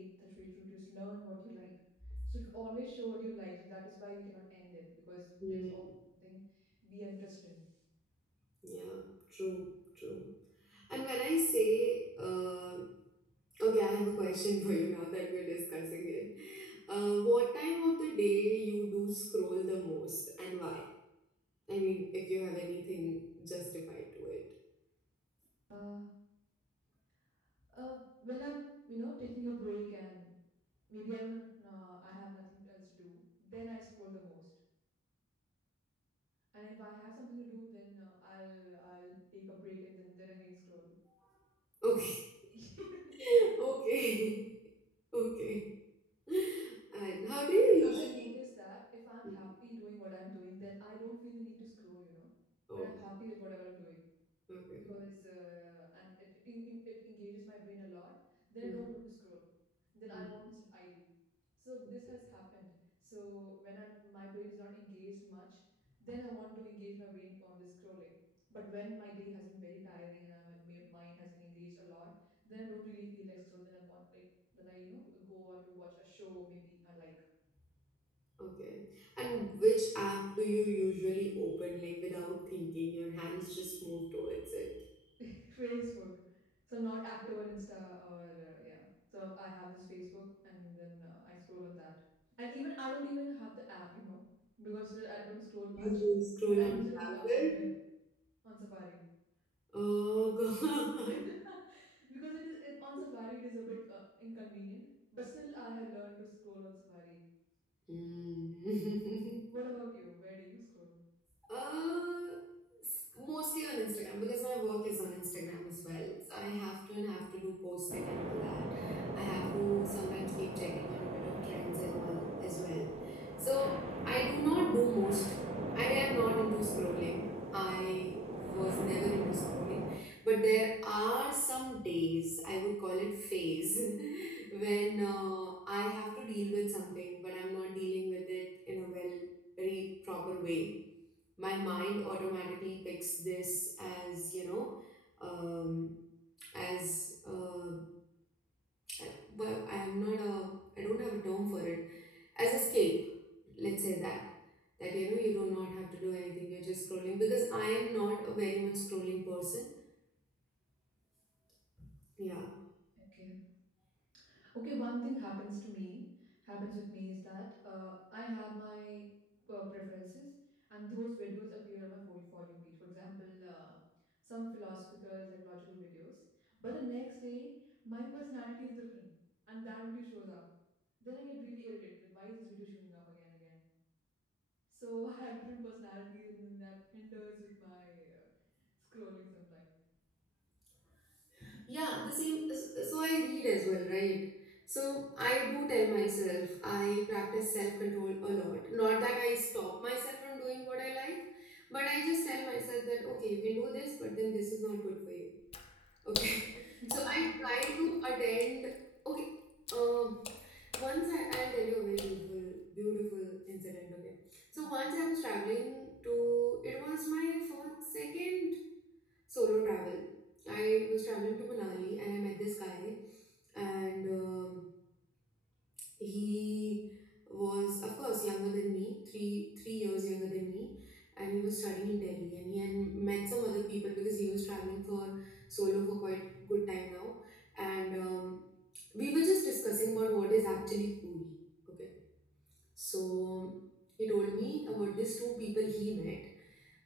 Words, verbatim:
The treat fruit is learn what you like. So it always show what you like. So that is why we cannot end it because there's always Mm, something we are interested in. yeah, true, true. And when I say, uh, okay, I have a question for you now that we're discussing it. Uh, what time of the day you do scroll the most and why? I mean, if you have anything justified to it. Uh, uh, when I'm, you know, taking a break and maybe I'm, uh, I have nothing else to do, then I scroll the most. And if I have something to do, then uh, I'll I'll take a break and then then again scroll. Okay, okay, okay. And how do you Because I usually? notice that if I'm happy doing what I'm doing, then I don't feel the need to scroll, you know, when I'm Oh, happy with whatever I'm doing. okay. Because uh, and it, it it it engages my brain a lot. Then I don't want to scroll. Then I want to sit idle. So this has happened. So when I'm my brain is not engaged much, then I want to engage my brain on this scrolling. But when my day has been very tiring and my ma- mind has been engaged a lot, then I don't really feel like scroll. Then I want like then I you know go on to watch a show maybe I like. Okay. And which app do you usually open like without thinking? Your hands just move towards it. Facebook. So I'm not active on Insta or uh, yeah. So I have this Facebook and then uh, I scroll on that. And even I don't even have the app, you know, because uh, I don't scroll much, You but scroll I on use it to download tablet? it on Safari. Oh God. Because it is it, on Safari it is a bit uh, inconvenient, but still I have learned to scroll on Safari. Mm. What about you? Where do you scroll? Uh, s- Mostly on Instagram because my work is on Instagram as well. So I have to and have to do posting and all that. I have to sometimes keep checking on a bit of trends and all as well. So I do not do most. I am not into scrolling. I was never into scrolling. But there are some days, I would call it phase, when uh, I have to deal with something, but I'm not dealing with it in a well, very proper way. My mind automatically picks this as you know um, as uh, I- well, I am not a I don't have a term for it, as escape. Let's say that that you know you do not have to do anything, you're just scrolling, because I am not a very much scrolling person. Yeah. Okay. Okay, one thing happens to me, happens with me is that uh, I have my uh, preferences, and those videos appear on my for for you page. For example, uh, some philosophical, psychological videos. But the next day, my personality is different, and that video shows up. Then I get really irritated. Like, why is this video showing up again and again? So I have different personalities, and then that hinders with my uh, scrolling sometimes. Yeah, the same. So I read as well, right? So I do tell myself I practice self control a lot. Not that I stop myself from doing what I like, but I just tell myself that okay, you can do this, but then this is not good for you. Okay. So I try to attend. Okay. Um. Once I, I'll tell you a very beautiful, beautiful incident. Okay. So once I was traveling to. It was my first, second solo travel. I was traveling to Manali and I met this guy, and um, he was, of course, younger than me, three three years younger than me, and he was studying in Delhi. And he had met some other people because he was traveling for solo for quite good time now, and um, we were just discussing about what is actually cool. Okay, so he told me about these two people he met.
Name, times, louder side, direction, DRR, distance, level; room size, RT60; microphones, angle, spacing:
voice 1, 0.0-1.7 2.3-6.4 6.8-7.6 25.7-26.1 27.7-30.3 30.9-34.5 36.5-40.9 42.5-43.1 47.5-52.3 52.7-54.0 54.8-58.1 58.5-59.4 59.9-61.1 61.6-62.7 63.0-65.6 66.0-68.2 68.5-72.1 72.4-74.2 74.5-77.1 85.2-86.1 86.7-88.9 89.1-91.9 92.4-94.2 94.6-95.9 96.4-97.7 98.4-99.0 101.1-107.2 109.5-111.0 115.7-116.1 163.0-163.4 164.2-169.0 169.5-170.3 170.7-173.8 174.2-176.2 176.6-177.5 177.8-179.1 179.5-180.4 181.0-183.6 184.7-188.2 188.9-189.7 206.8-207.0 207.4-207.8, right 1 dB, 65° right, -8 dB, 2.2 m, -47 dB
voice 2, 5.4-5.9 8.6-9.7 10.0-10.3 10.7-12.8 13.6-20.8 21.7-24.4 41.8-42.2 43.2-44.5 45.1-45.6 46.3-48.2 49.2-49.3 52.7-52.9 54.5-54.8 58.6-58.8 60.1-60.2 78.4-84.7 95.7-97.6 99.7-101.2 103.0-103.1 107.9-109.4 111.5-112.4 112.8-112.9 113.1-123.8 124.0-125.2 125.7-127.3 127.5-139.2 139.6-140.7 141.4-144.7 145.2-145.9 146.5-147.8 148.9-153.1 153.5-154.2 154.8-159.7 161.8-161.9 162.2-162.5 191.4-205.3 206.0-208.7 209.0-209.3 209.7-214.1 214.5-218.6 219.3-220.0 220.4-223.0 223.5-224.6 226.0-226.8 227.3-238.4 238.9-241.2 241.8-241.9 242.8-243.5 244.0-246.2 246.5-246.6, right 2 dB, ahead, -7 dB, 1.4 m, -36 dB
sound 1, 117.9-130.0, right 1 dB, 30° right, 0.6 m, -40 dB
Water / Splash splatter, 205.4-212.6, left 5 dB, 30° left, 0.5 m, -46 dB
9.4 x 5.5 x 2.3 m, 0.85 s
head